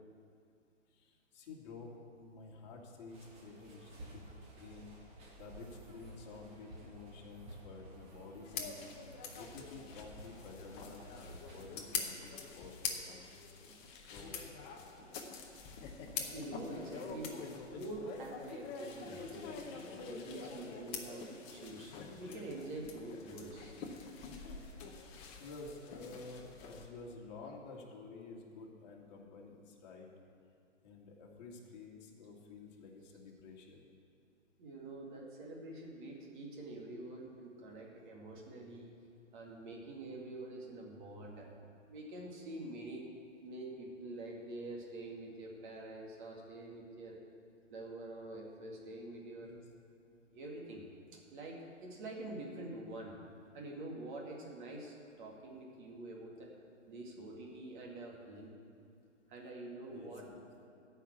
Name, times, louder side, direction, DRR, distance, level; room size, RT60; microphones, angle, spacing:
voice 1, 0.9-4.2 4.6-4.9 5.4-8.8 9.3-13.4 14.0-14.4 25.4-30.1 30.8-33.9 49.4-49.6 59.9-60.4, left 3 dB, 35° left, -2 dB, 2.2 m, -51 dB
sound 1, 3.1-11.7, right 1 dB, 15° right, 1.6 m, -54 dB
sound 2, 8.4-26.9, left 5 dB, 15° left, 0.8 m, -45 dB
voice 2, 16.3-19.5 20.1-23.7 34.6-38.9 39.3-41.5 41.9-43.0 43.4-47.2 47.7-49.5 50.3-50.8 51.1-53.1 53.5-56.5 56.9-58.5 59.3-60.3, right 2 dB, 40° right, -1 dB, 2.2 m, -46 dB
13.5 x 5.8 x 8.2 m, 2.4 s
hypercardioid pair, 145°, 38 cm